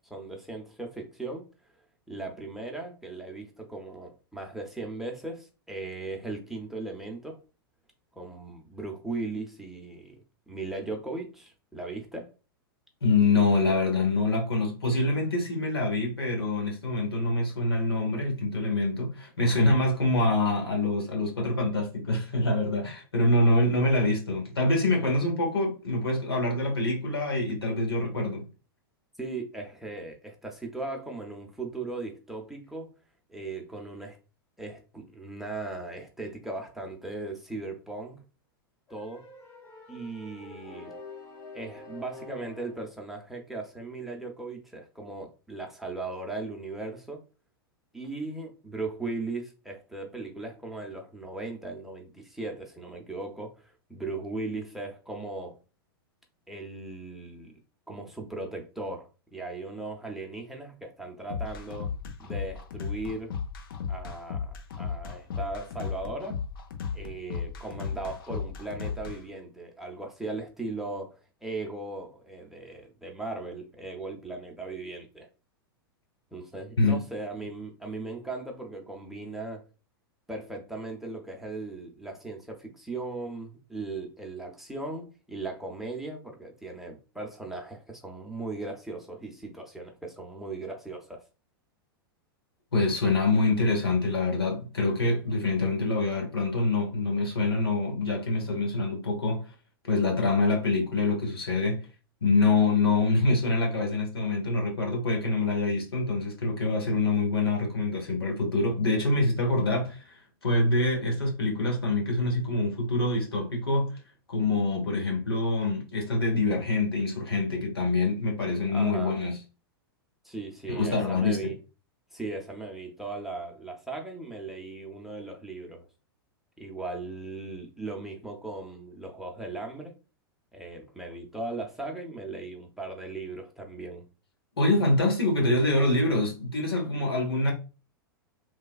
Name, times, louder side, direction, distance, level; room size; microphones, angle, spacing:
voice 1, 0.0-1.5 2.1-7.4 8.2-12.3 29.2-32.9 33.3-34.2 34.6-38.2 38.9-39.3 39.9-41.0 41.5-47.2 47.9-55.6 56.5-57.6 57.9-61.9 62.2-63.3 63.9-66.4 66.9-75.3 76.3-79.6 80.3-91.2 118.7-119.2 120.2-121.5 122.1-125.9 126.6-129.9 130.5-134.0, right 3 dB, ahead, 0.6 m, -38 dB
voice 2, 13.0-28.4 76.8-77.0 92.7-99.4 99.9-101.8 102.2-110.1 110.4-114.0 114.3-119.4 120.7-121.5 134.6-137.5, left 2 dB, 85° left, 1.1 m, -25 dB
sound 1, 38.9-42.9, left 3 dB, 30° left, 1.3 m, -46 dB
sound 2, 61.3-69.2, left 6 dB, 65° left, 0.6 m, -35 dB
3.1 x 2.3 x 2.3 m
figure-of-eight pair, 100°, 12 cm